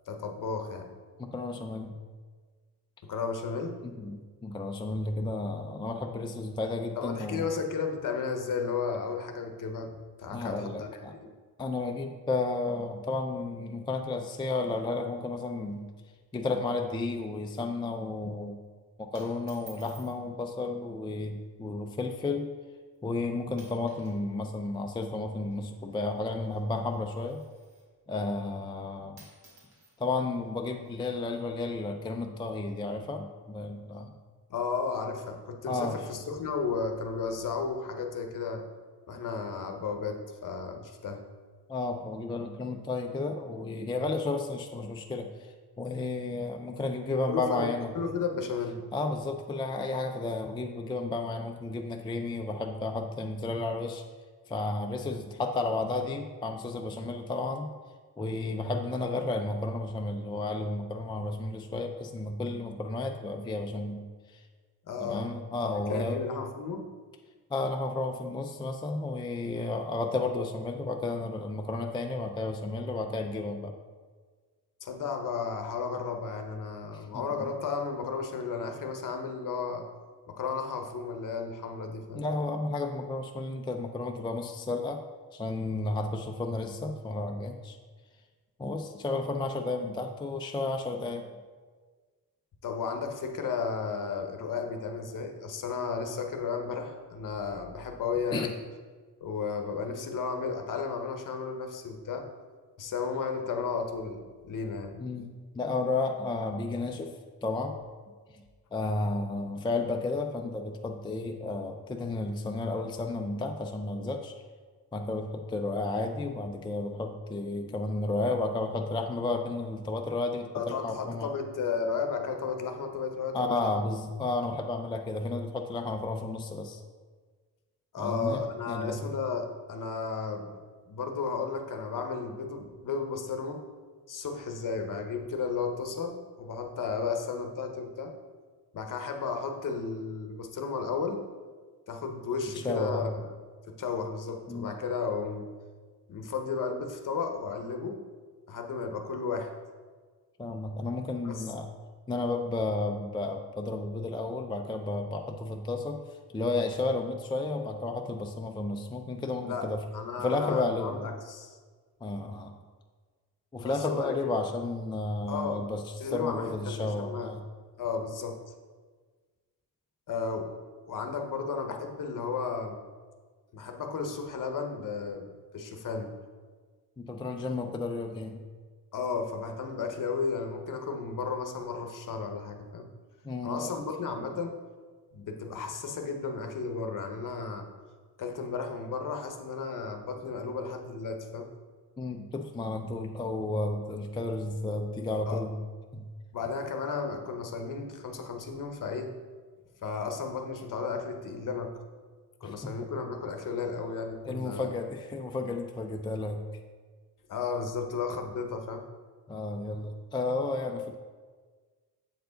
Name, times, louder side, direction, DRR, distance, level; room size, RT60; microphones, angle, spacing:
voice 1, 0.1-0.9 3.0-3.7 7.0-11.3 34.5-38.6 39.1-41.3 47.3-48.8 64.9-65.4 65.9-66.8 74.8-79.9 80.3-82.2 92.6-98.6 99.2-102.3 102.8-105.0 120.5-123.8 127.9-130.6 130.9-133.7 134.1-138.1 138.7-141.2 141.9-143.1 143.7-145.5 146.1-148.0 148.5-149.5 151.2-151.5 159.5-161.6 163.6-164.1 165.3-165.7 166.0-167.3 167.8-168.4 170.1-170.5 170.8-172.8 173.5-175.3 175.5-176.1 178.9-182.9 183.4-184.5 185.1-187.7 188.2-191.5 195.3-195.4 196.3-199.1 199.8-201.7 202.4-204.7 207.3-208.8, left 5 dB, 55° left, 5 dB, 0.8 m, -33 dB
voice 2, 1.2-2.0 3.8-7.5 10.3-11.1 11.6-15.9 16.3-18.6 19.0-22.5 23.0-27.4 28.1-29.2 30.0-34.1 35.7-36.1 41.7-47.9 48.9-54.0 54.5-57.7 58.2-64.4 65.0-66.3 67.5-73.7 76.9-77.5 82.1-85.0 85.3-87.8 88.6-91.2 98.3-98.5 105.0-107.1 107.4-107.7 108.3-108.4 108.7-114.3 114.9-121.3 123.3-126.8 128.0-129.1 142.5-143.1 144.5-144.7 150.4-151.7 152.1-156.0 156.3-159.8 160.2-161.0 162.0-162.5 163.5-167.4 177.0-178.4 183.2-183.7 192.0-195.6 195.9-196.1 202.4-202.7 204.2-206.4 209.3-210.9, left 3 dB, 15° left, 3 dB, 0.4 m, -32 dB
sound 1, 14.1-15.4 15.7-15.8 16.1-16.3 16.7-17.0 17.4-17.6 18.4-18.6 19.1-20.2 21.2-21.5 22.1-22.2 22.9-23.2 23.5-24.2 24.5-28.0 28.8-28.9 29.1-31.4, right 2 dB, 70° right, 2.1 m, -58 dB
7.7 x 4.6 x 3.9 m, 1.5 s
cardioid pair, 105°, 39 cm